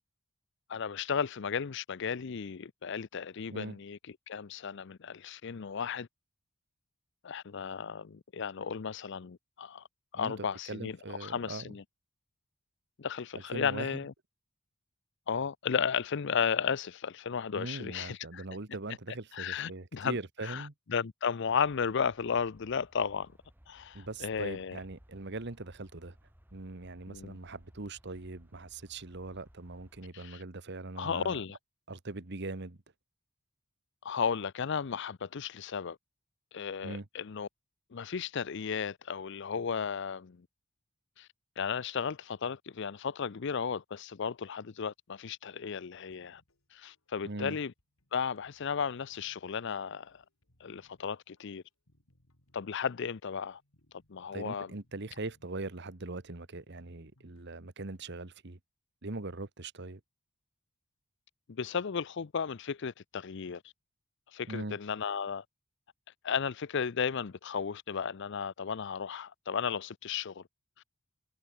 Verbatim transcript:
أنا باشتغل في مجال مش مجالي بقى لي تقريبًا إمم. ييجي كام سَنة من ألفين وواحد إحنا يعني قُل مثلًا أ آه، أنت أربع بتتكلّم سنين في أو خَمَس آه. سنين. داخل في الخ ألفين وواحد؟ يعني آه، لأ ألفين آآ آسف ألفين واحد وعشرين إمم، ده ده ده أنا قُلت بقى أنت داخل في في ده أن كتير فاهم؟ ده أنت مُعمِّر بقى في الأرض، لأ طبعًا. بس طيب آآ يعني المجال اللي أنت دخلته ده، إمم، يعني مثلًا إمم. ما حبيتوش طيب، ما حسيتش اللي هو لأ، طب ما ممكن يبقى المجال ده فعلًا أنا هاقول لك. أرتبط بيه جامد؟ هاقول لك، أنا ما حبّتوش لسبب، آآ إمم. إنه ما فيش ترقيات أو اللي هو آمم يعني أنا اشتغلت فترات ك يعني فترة كبيرة أهوّة، بس برضه لحد دلوقتي ما فيش ترقية اللي هي يعني. إمم. فبالتالي ب باحس إن أنا باعمل نفس الشغلانة لفترات كتير. طب لحد إمتى بقى؟ طب ما طيب أنت هو أنت ليه خايف تغيّر لحد دلوقتي المكا يعني المكان اللي أنت شغّال فيه، ليه ما جرّبتش طيب؟ بسبب الخوف بقى من فكرة التغيير، فكرة إمم. إن أنا أنا الفكرة دي دايمًا بتخوّفني بقى إن أنا طب أنا هاروح طب أنا لو سِبت الشغل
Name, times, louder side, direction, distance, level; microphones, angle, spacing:
voice 1, 0.7-4.0 4.3-6.1 7.2-9.8 10.1-11.8 13.0-14.1 15.3-18.4 19.3-20.2 20.4-23.3 23.7-24.8 27.1-27.4 30.1-30.4 31.0-31.6 34.0-36.0 36.5-37.5 37.9-40.5 41.2-41.3 41.6-46.4 46.7-47.7 48.1-50.2 50.6-51.6 52.5-53.6 54.1-54.7 61.5-63.6 64.3-65.4 66.2-70.4 70.8-70.9, left 6 dB, 55° left, 0.5 m, -34 dB
voice 2, 10.1-11.7 13.5-14.0 17.5-20.7 23.9-26.1 26.5-31.4 31.9-32.8 36.8-37.0 47.2-47.6 54.3-58.6 59.0-60.0 64.5-64.8, right 2 dB, 55° right, 1.4 m, -41 dB
sound 1, 21.5-30.1, equal, 10° right, 1.6 m, -60 dB
sound 2, 45.9-57.5, left 1 dB, 80° left, 3.8 m, -71 dB
head